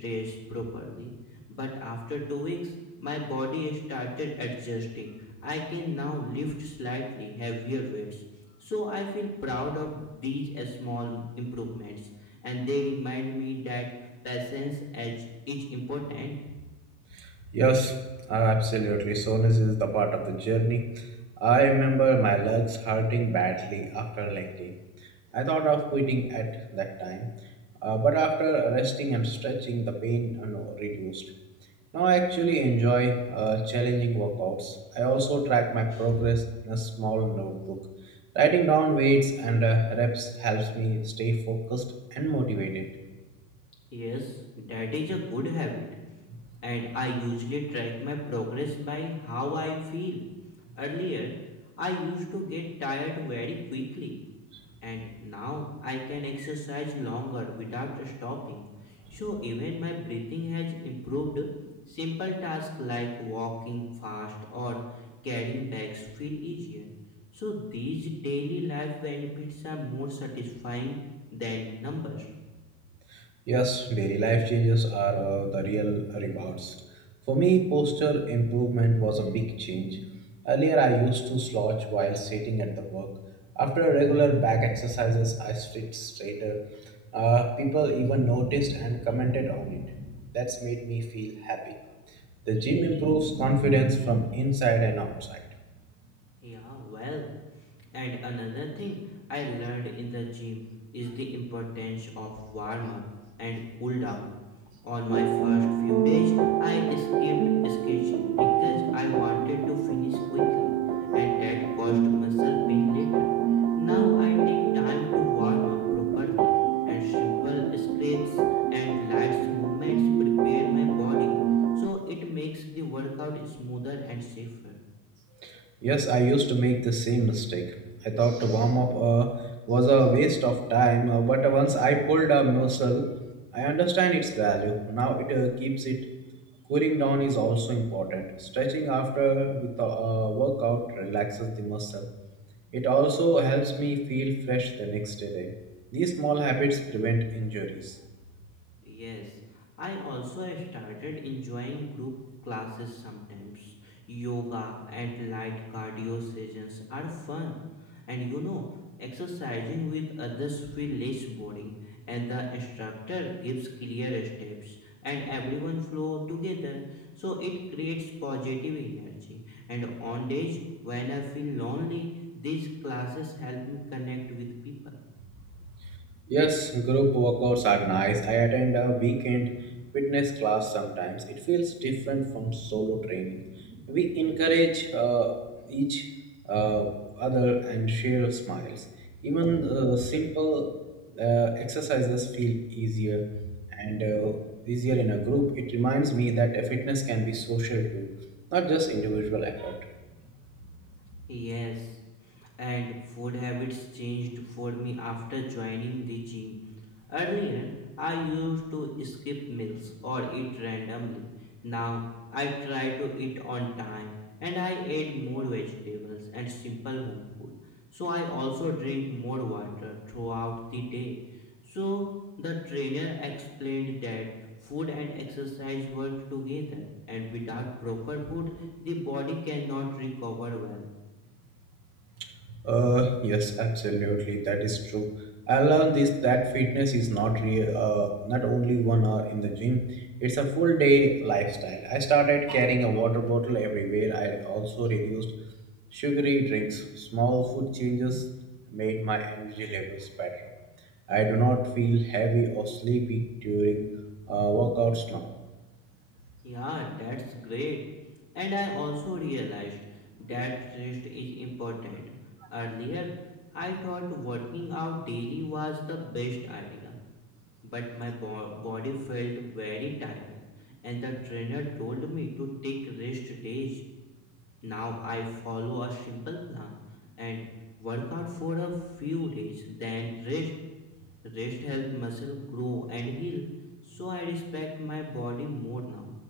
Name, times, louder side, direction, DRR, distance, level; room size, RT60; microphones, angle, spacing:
voice 1, 0.0-2.7 3.0-8.2 8.6-13.9 14.2-16.4 36.1-36.2 43.9-45.9 46.6-50.2 50.8-51.3 51.8-54.2 54.8-61.5 61.9-66.9 67.3-71.0 71.3-72.3 96.4-97.3 97.9-99.0 99.3-100.6 100.9-103.0 103.4-104.3 104.8-110.7 111.1-116.5 116.8-121.4 121.8-124.7 148.8-152.1 152.4-157.6 157.9-158.6 159.0-174.5 174.8-175.0 194.2-194.3 201.3-202.0 202.4-206.5 207.1-207.7 208.0-212.0 212.3-214.1 214.4-217.5 217.9-222.0 222.4-224.3 224.6-230.8 256.4-257.8 258.3-259.8 260.2-262.1 262.5-263.1 263.5-267.0 267.6-270.3 270.8-273.8 274.6-276.7 277.2-277.5 277.8-280.5 281.2-283.5 283.8-286.1, left 1 dB, 25° left, -3 dB, 1.9 m, -34 dB
voice 2, 17.1-17.9 18.3-21.1 21.4-24.7 25.3-27.3 27.8-31.2 31.9-37.8 38.3-41.8 42.1-42.9 73.1-76.8 77.3-80.0 80.4-83.1 83.6-86.6 87.1-91.7 92.5-95.4 125.4-127.7 128.0-133.1 133.5-136.1 136.7-142.1 142.7-145.5 145.9-148.0 176.3-185.3 185.7-186.0 186.4-186.9 187.2-188.8 189.2-190.7 191.2-193.2 193.7-194.3 194.7-198.1 198.5-199.8 232.6-235.1 235.5-245.3 245.9-248.2 248.7-250.5 251.1-253.9 254.3-255.3, right 3 dB, 25° right, 3 dB, 0.8 m, -26 dB
sound 1, 105.1-121.9, right 13 dB, 85° right, 0.6 m, -25 dB
12.0 x 7.3 x 4.5 m, 1.2 s
supercardioid pair, 180°, 48 cm